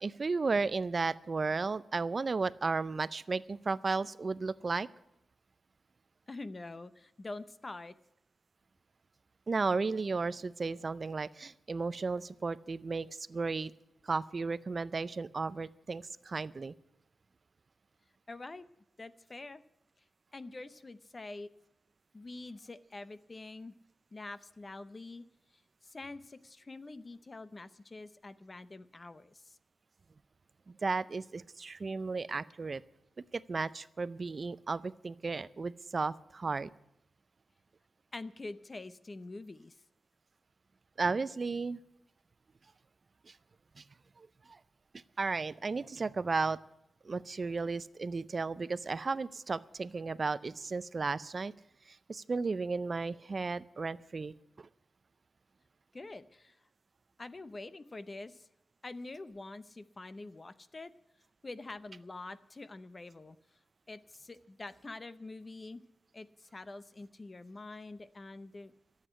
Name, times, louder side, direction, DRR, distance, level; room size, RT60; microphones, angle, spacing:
voice 1, 0.0-4.9 9.5-13.7 14.0-16.7 30.7-32.8 33.3-36.7 41.0-41.8 43.2-43.4 43.8-43.9 44.2-44.6 45.2-46.6 47.0-51.5 51.9-54.7, right 4 dB, 35° right, 17 dB, 0.4 m, -34 dB
voice 2, 6.3-7.9 18.3-18.6 19.0-19.6 20.3-21.5 22.1-23.7 24.1-25.3 25.5-29.6 38.1-39.8 55.9-56.6 57.2-58.5 58.8-60.9 61.4-63.4 63.9-65.8 66.1-68.7, left 2 dB, 30° left, 14 dB, 0.6 m, -46 dB
13.0 x 8.2 x 9.9 m, 0.84 s
wide cardioid pair, 130°, 0 cm